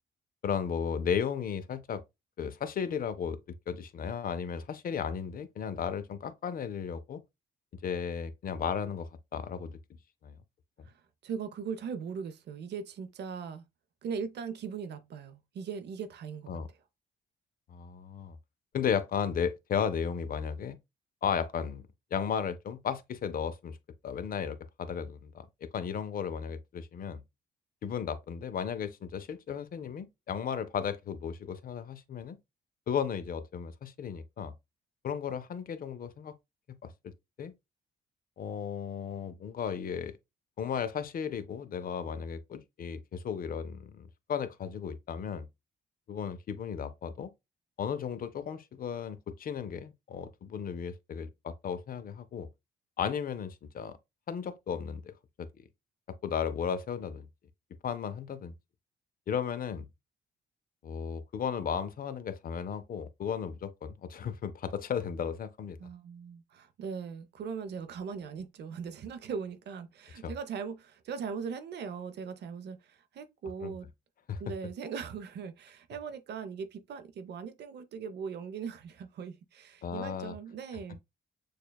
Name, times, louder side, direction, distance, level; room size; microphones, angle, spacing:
voice 1, 0.4-2.0 2.4-3.4 3.7-7.2 7.8-9.8 10.2-10.3 16.5-16.7 17.7-18.4 18.7-20.8 21.2-23.8 24.0-27.2 27.8-32.4 32.9-34.5 35.0-36.3 36.8-37.1 37.4-37.5 38.4-40.1 40.6-45.5 46.1-47.3 47.8-52.5 53.0-54.0 54.3-55.6 56.1-57.3 57.8-58.5 59.3-59.9 60.8-65.8 70.2-70.3 73.6-73.7 74.3-74.4 79.8-80.3, left 7 dB, 45° left, 0.5 m, -35 dB
voice 2, 11.2-13.7 14.0-16.6 65.8-73.9 74.4-81.0, right 6 dB, 60° right, 0.5 m, -39 dB
6.4 x 2.2 x 2.2 m
cardioid pair, 90°, 20 cm